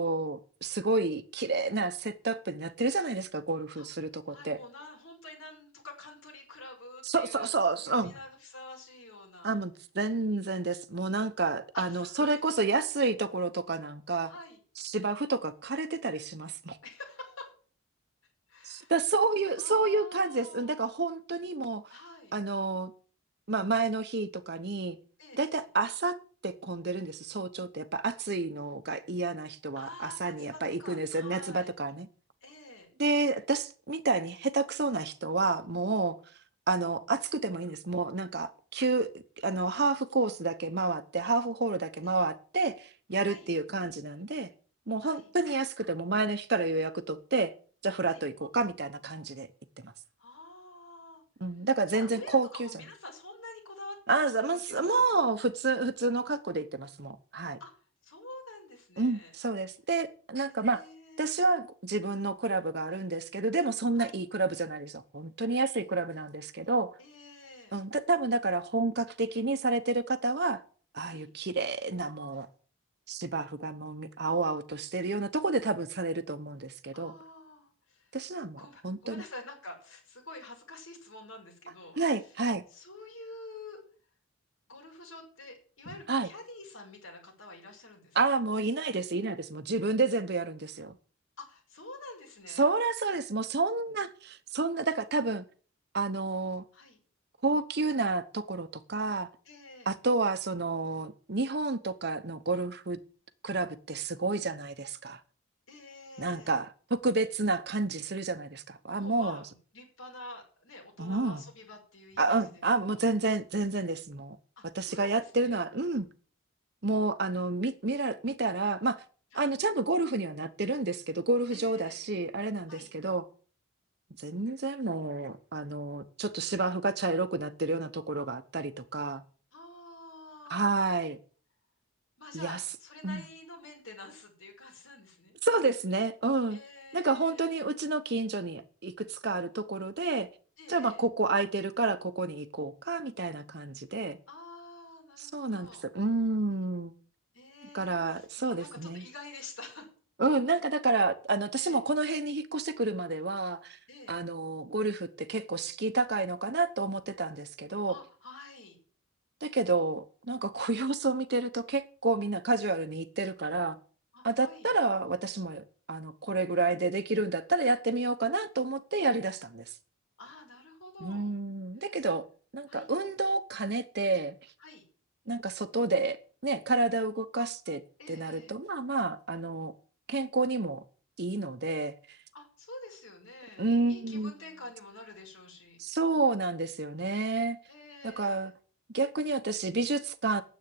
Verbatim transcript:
こう、すごい綺麗なセットアップになってるじゃないですか、ゴルフするとこって。あ、もう、なほんとになんとかカントリークラブってそうそういうそう、すうん。になふさわしいようあ、な。もう全然です。もうなんか、あ、あの、それこそ安いところとかなんか、はい。芝生とか枯れてたりしますもん。だ、そういうそういう感じです。うん、だからほんとにもう、あはい。の、ま、前の日とかに、ええ。だいたい朝って混んでるんです。早朝ってやっぱ暑いのが嫌な人はああ、朝にやっぱ夏場とか、行くんですよ、夏場はい。とかはね。ええ。で、私みたいに下手くそな人は、もう、あの、暑くてもいいんです。もうなんか、きゅうあの、ハーフコースだけ回って、ハーフホールだけええ。回ってやるっていはい。う感じなんで、もうほはい。んとに安くても前の日から予約取って、じゃ、フラットはい。行こうかみたいな感じで行ってます。ああ。うん、だからじゃあ、ウ全然高ェアとかも級じゃない。皆さんそんなにこだわってああ、ざます、されてるんですもう普ね。通普通の格好で行ってます、もう、はい。あ、そうなんですうん、ね。そうです。で、なんか、へま、え。私は自分のクラブがあるんですけど、でもそんなはい。いいクラブじゃないですよ。ほんとに安いクラブなんですけど、ええ。うん、た多分だから本格的にされてる方は、ああいう綺麗なもう、芝生がもう、み青々としてるようなとこで多分されると思うんですけど、ああ。私はもうごめほんとにごめんなさい、なんかすごい恥ずかしい質問なんですけあ、ど、はい、はい。そういうゴルフ場って、いわゆるはい。キャディーさんみたいな方はいらっしゃるんですか？ああ、もういないですいないです。もう自分で全部やるんですよ。あ、そうなんですね。そらそうです。もうそんなそんなだから多分、あの、はい。高級なところとか、ええ。あとはその、日本とかのゴルフクラブってすごいじゃないですか。ええ。なんか、特別な感じするじゃないですか。あ、もう、まあ、もうず立派なね、大人のうん。遊び場っていうイメあ、うん、ージですあ、もうよね。全然全然です、もう。あ、そうなん私がやってるのですね。はうん、もうあの、みみら見たら、ま、あの、はい。ちゃんとゴルフにはなってるんですけど、ゴルフ場だええ。し、あれなんですはい。けど、全然もう、あの、ちょっと芝生が茶色くなってるようなところがあったりとか。ああ。はい。ま、じゃあ、やすそれなうん。りのメンテナンスっていう感じなんですね。そうですね、うえん。なんかほんとにえ。うちの近所にいくつかあるところで、えじゃ、ま、えええ。ここ空いてるからここに行こうかみたいな感じで。ああ、なるほそうなんです。うど。ーん。だかええ、ら、そうでなんかちょっと意すね。外でした。うん、なんかだから、あの、私もこの辺に引っ越してくるまでは、ええ。あの、ゴルフって結構敷居高いのかなと思ってたんですけど。あ、はい。だけど、なんかこう様子を見てると結構みんなカジュアルに行ってるから、あ、あ、だったはい。ら私も、あの、これぐらいでできるんだったらやってみようかなと思ってやり出したんです。ああ、なるほうーど。ん、だけど、なんかはい。運動を兼ねて、はい。なんか外で、ね、体を動かしてっえてなると、え。まあまあ、あの、健康にもいいので。あ、そうですようね。いい気ーん。分転換にもなるでしょうし。そうなんですよね。えだから、え。逆に私美術館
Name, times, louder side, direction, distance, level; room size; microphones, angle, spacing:
voice 1, 0.0-4.6 7.0-8.1 9.4-14.3 14.8-16.8 18.6-21.8 22.3-22.9 23.5-25.0 25.3-26.2 26.4-32.1 33.0-36.2 36.7-39.1 39.4-44.5 44.9-47.5 47.8-49.5 49.8-49.9 51.4-52.7 54.1-57.6 59.0-60.8 61.2-66.9 67.7-70.6 70.9-72.5 73.1-77.1 78.1-79.2 82.0-82.6 86.1-86.3 88.2-91.0 92.6-95.4 95.9-96.6 97.4-99.3 99.9-103.0 103.4-105.2 106.2-109.4 111.0-111.4 112.2-114.4 114.7-116.1 116.8-119.0 119.3-123.2 124.2-129.2 130.5-131.2 132.3-132.6 133.0-133.2 135.4-136.6 136.9-140.3 140.7-144.2 145.2-146.9 147.7-149.0 150.2-153.8 154.1-157.9 159.4-163.8 164.2-169.6 171.0-172.2 172.5-174.3 175.3-176.2 176.4-177.8 178.1-179.7 180.1-180.8 181.2-181.9 183.6-184.3 185.8-187.6 188.0-188.5 188.9-190.4, right 3 dB, 50° right, 1.0 m, -29 dB
voice 2, 4.3-7.5 7.8-9.6 11.7-12.7 14.3-14.6 16.8-17.5 18.5-18.9 19.6-20.7 21.9-22.3 25.2-25.7 29.7-31.7 32.4-32.9 38.8-38.9 42.0-42.2 43.3-43.5 45.0-45.3 48.1-48.3 50.2-51.2 51.9-55.0 57.6-57.7 58.0-59.3 60.4-61.3 63.9-64.2 67.0-67.8 71.1-71.3 76.9-78.2 78.5-82.4 82.7-83.8 84.7-88.2 91.4-92.7 96.7-97.0 99.4-100.0 105.7-106.6 108.9-113.0 114.6-115.6 119.3-119.5 121.5-122.0 122.7-122.9 129.5-130.6 132.2-135.3 136.5-137.6 140.6-141.0 144.3-145.8 147.3-149.9 151.6-151.8 153.9-154.1 157.9-158.8 164.1-164.7 170.2-171.3 171.8-172.0 172.7-172.9 174.6-174.8 178.0-178.6 182.3-185.8 187.7-188.5, left 2 dB, 90° left, 5.9 m, -47 dB
9.7 x 8.1 x 8.8 m
head